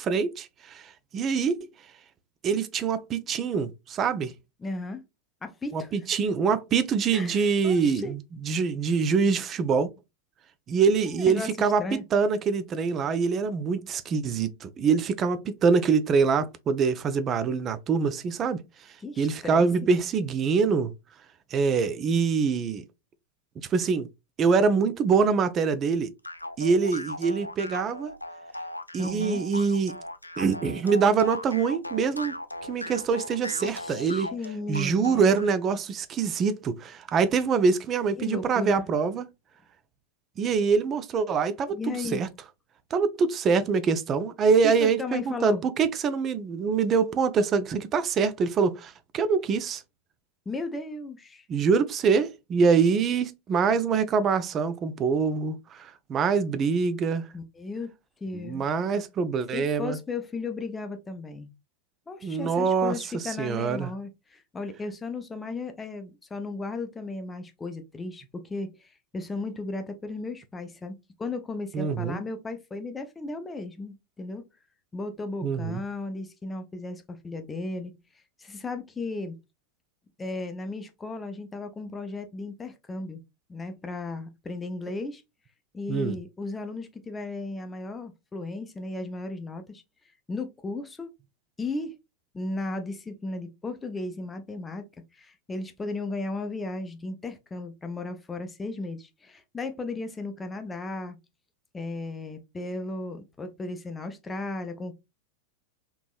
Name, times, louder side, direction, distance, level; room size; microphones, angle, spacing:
voice 1, 0.0-1.6 2.4-4.3 5.7-9.9 10.7-18.6 19.2-20.9 21.5-22.8 23.7-24.1 24.4-26.1 26.6-28.1 28.9-30.0 30.4-32.4 32.6-34.3 34.7-39.2 40.4-42.3 42.9-49.8 51.5-57.2 58.3-60.0 62.2-63.9 71.7-72.2 75.4-75.8 85.9-86.2, right 5 dB, 30° right, 0.4 m, -25 dB
voice 2, 4.6-5.0 5.4-5.9 7.1-8.1 11.0-12.0 19.0-19.7 29.0-29.5 33.6-35.4 38.2-38.9 41.7-42.2 44.6-45.6 50.5-51.5 57.3-57.9 58.2-58.7 59.5-61.5 62.1-74.4 74.9-77.9 78.4-79.4 80.2-83.2 83.5-85.2 85.7-89.8 90.3-91.1 91.6-91.9 92.3-94.9 95.1-101.2 101.7-104.9, left 3 dB, 15° left, 0.6 m, -35 dB
sound 1, 26.2-35.6, left 1 dB, 85° left, 0.3 m, -38 dB
3.5 x 2.9 x 2.3 m
figure-of-eight pair, 90°, 0 cm